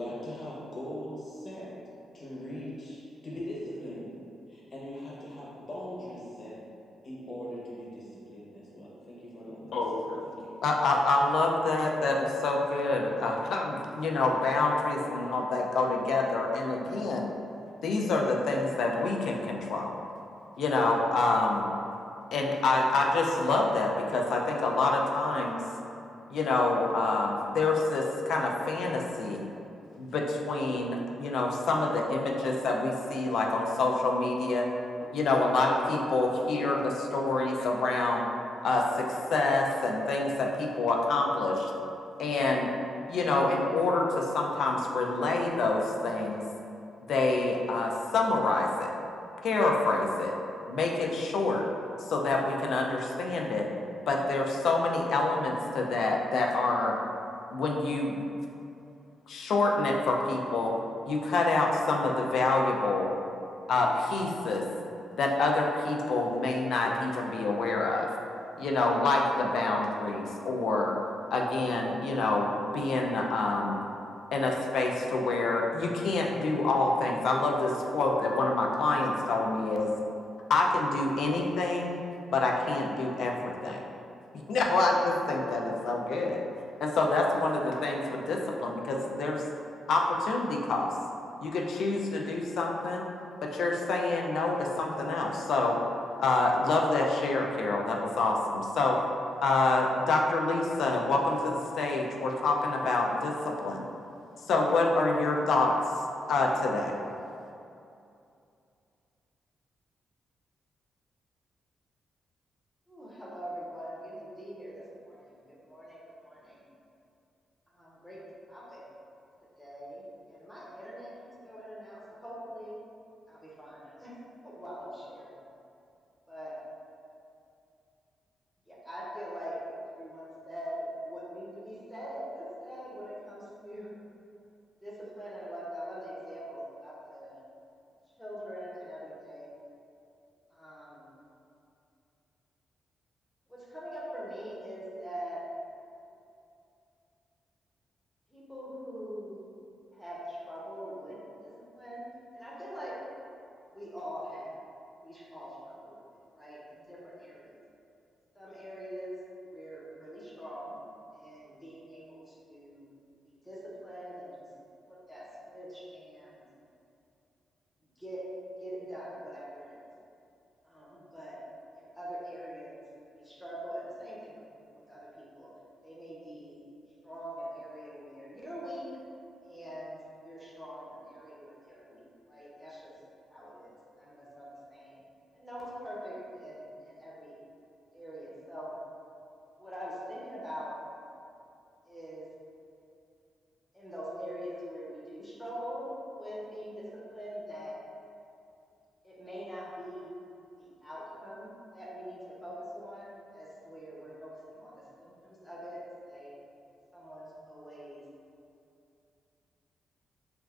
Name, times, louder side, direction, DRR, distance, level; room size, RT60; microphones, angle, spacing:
voice 1, 0.0-1.7 2.1-4.1 4.5-6.6 7.0-9.7 10.2-10.5, equal, 45° left, -6 dB, 0.7 m, -40 dB
voice 2, 9.7-10.2 10.6-17.3 17.8-19.9 20.6-21.7 22.3-25.6 26.3-29.4 30.0-34.7 35.0-38.3 38.6-41.7 42.2-42.7 43.1-46.4 47.1-48.9 49.4-50.3 50.7-51.7 52.0-53.7 54.1-57.0 57.5-58.2 59.3-60.7 61.1-63.1 63.7-64.7 65.1-68.1 68.6-70.9 71.3-73.8 74.3-79.9 80.5-82.0 82.3-83.8 84.5-86.4 86.8-89.4 89.9-90.9 91.4-93.1 93.4-95.8 96.2-99.0 99.4-103.9 104.4-105.8 106.3-106.9, left 3 dB, 75° left, 1 dB, 0.3 m, -27 dB
voice 3, 112.9-116.6 117.7-118.2 118.5-118.8 119.6-120.0 120.3-122.7 123.3-125.4 126.3-126.5 128.7-129.6 129.9-133.9 134.8-137.3 138.2-139.6 140.5-141.1 143.5-145.4 148.3-149.4 149.9-151.2 151.4-152.0 152.3-152.9 153.7-154.5 155.0-156.0 156.3-157.6 158.4-159.1 159.4-160.8 161.1-162.8 163.3-164.4 164.9-166.4 168.0-168.2 168.6-169.8 170.6-171.4 171.8-172.8 173.1-174.4 174.7-175.5 175.8-176.6 177.0-178.9 179.4-180.0 180.2-182.9 183.3-185.0 185.3-187.3 187.9-188.7 189.6-190.7 191.9-192.2 193.7-195.9 196.2-196.9 197.1-197.7 199.0-200.1 200.6-206.3 206.9-208.0, equal, 5° left, -7 dB, 0.7 m, -43 dB
3.3 x 2.4 x 2.3 m, 2.6 s
cardioid pair, 105°, 0 cm